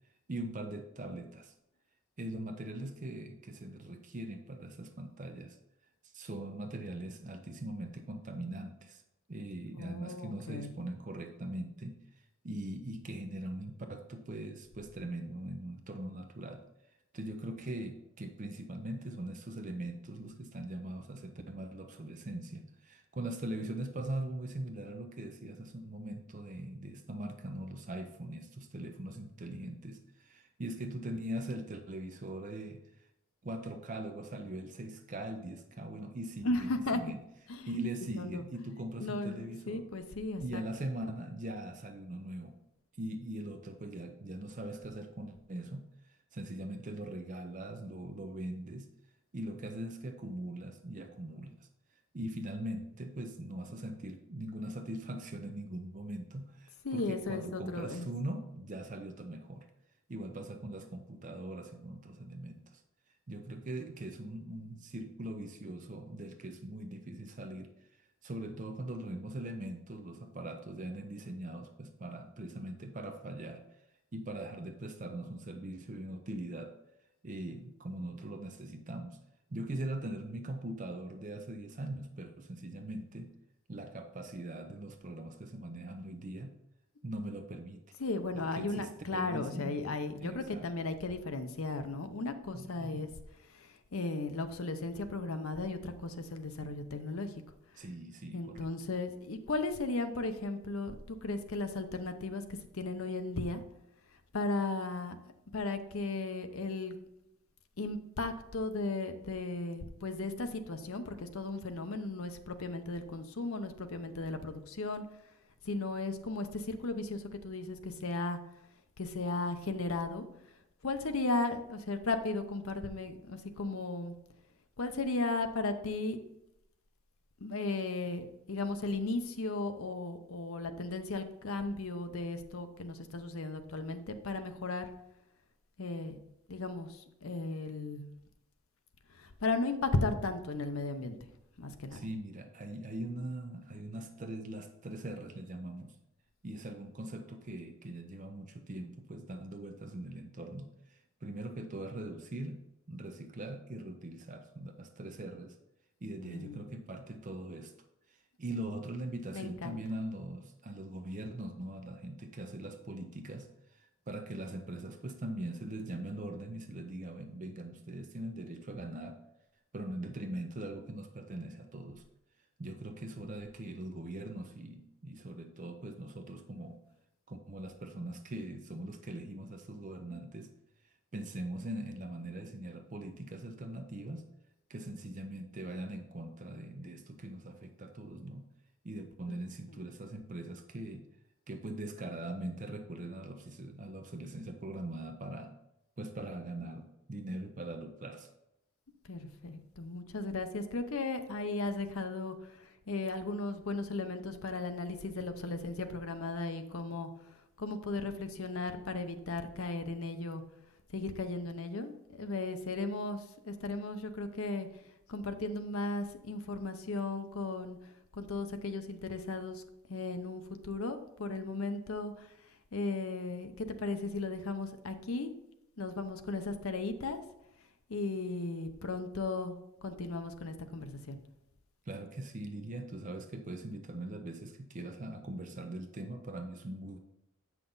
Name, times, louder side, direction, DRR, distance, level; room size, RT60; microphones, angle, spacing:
voice 1, 0.3-1.5 2.2-5.6 6.1-9.0 9.3-12.0 12.4-16.6 17.1-32.8 33.4-37.2 37.7-39.9 40.4-42.5 43.0-45.8 46.3-48.9 49.3-51.7 52.1-59.7 60.1-62.8 63.3-67.7 68.2-73.6 74.1-76.7 77.2-79.2 79.5-83.3 83.7-86.5 87.0-87.8 88.3-89.8 90.2-90.7 92.5-93.0 97.8-98.7 141.9-146.0 146.4-152.6 152.9-155.6 156.0-157.7 158.4-163.5 163.7-169.2 169.7-172.0 172.6-176.8 177.3-180.5 181.1-184.2 184.7-188.5 188.8-191.0 191.5-195.5 196.0-198.3 231.9-237.0, right 1 dB, 35° right, 6 dB, 0.5 m, -41 dB
voice 2, 9.8-10.7 36.4-37.2 37.5-38.5 39.0-40.6 56.8-58.1 88.0-93.1 93.5-97.4 98.3-103.6 104.3-105.2 105.5-107.0 107.8-115.0 115.6-118.4 119.0-120.3 120.8-124.1 124.8-126.2 127.4-134.9 135.8-136.2 136.5-138.1 139.2-141.2 141.6-142.0 156.2-156.7 159.3-159.8 189.3-189.4 189.7-189.8 199.1-202.3 202.9-207.1 207.6-210.4 210.9-214.7 215.1-217.8 218.1-219.6 219.9-222.3 222.7-225.3 225.8-227.2 227.9-231.2, left 3 dB, 75° left, 8 dB, 0.7 m, -36 dB
8.1 x 5.8 x 3.9 m, 0.84 s
head